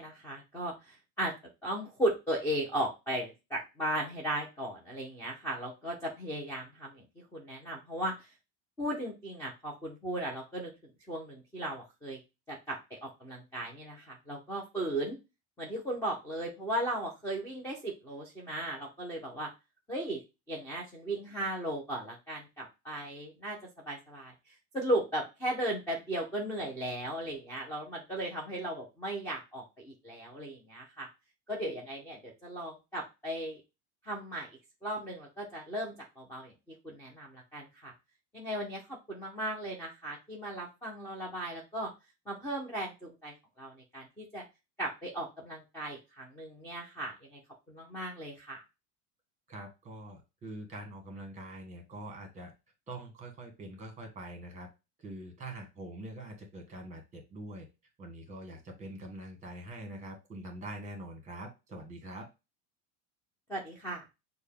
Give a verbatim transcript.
นะคะก็อาจจะต้องขุดตัวเองออกไปจากบ้านให้ได้ก่อนอะไรอย่างเงี้ยค่ะแล้วก็จะพยายามทำอย่างที่คุณแนะนำเพราะว่าพูดจริงๆอะพอคุณพูดอะเราก็นึกถึงช่วงหนึ่งที่เราอะเคยจะกลับไปออกกำลังกายเนี่ยแหละค่ะเราก็ฝืนเหมือนที่คุณบอกเลยเพราะว่าเราอะเคยวิ่งได้สิบโลใช่ไหมเราก็เลยแบบว่าเฮ้ยอย่างเงี้ยฉันวิ่งห้าโลก่อนแล้วกันกลับไปน่าจะสบายๆ สรุปแบบแค่เดินแป๊บเดียวก็เหนื่อยแล้วอะไรอย่างเงี้ยแล้วมันก็เลยทำให้เราแบบไม่อยากออกไปอีกแล้วอะไรอย่างเงี้ยค่ะก็เดี๋ยวยังไงเนี่ยเดี๋ยวจะลองกลับไปทำใหม่อีกสักรอบหนึ่งแล้วก็จะเริ่มจากเบาๆอย่างที่คุณแนะนำแล้วกันค่ะยังไงวันนี้ขอบคุณมากๆเลยนะคะที่มารับฟังเราระบายแล้วก็มาเพิ่มแรงจูงใจของเราในการที่จะกลับไปออกกำลังกายอีกครั้งหนึ่งเนี่ยค่ะยังไงขอบคุณมากๆเลยค่ะครับก็คือการออกกำลังกายเนี่ยก็อาจจะต้องค่อยๆเป็นค่อยๆไปนะครับคือถ้าหักโหมเนี่ยก็อาจจะเกิดการบาดเจ็บด้วยวันนี้ก็อยากจะเป็นกำลังใจให้นะครับคุณทำได้แน่นอนครับสวัสดีครับสวัสดีค่ะ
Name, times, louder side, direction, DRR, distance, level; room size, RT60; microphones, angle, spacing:
voice 1, 0.0-1.3 1.6-7.0 7.3-8.3 8.8-10.7 11.1-12.2 12.5-15.2 15.6-19.5 19.9-20.2 20.5-23.6 23.8-24.3 24.7-31.1 31.5-33.6 34.0-34.5 34.8-36.5 36.8-37.9 38.3-41.9 42.3-44.4 44.8-47.4 47.7-48.6 63.5-64.0, right 1 dB, 5° left, -2 dB, 0.4 m, -36 dB
voice 2, 49.5-52.5 52.9-54.7 55.0-57.7 58.0-62.3, right 1 dB, 15° right, 4 dB, 1.1 m, -44 dB
6.4 x 2.2 x 3.5 m, 0.26 s
cardioid pair, 170°, 41 cm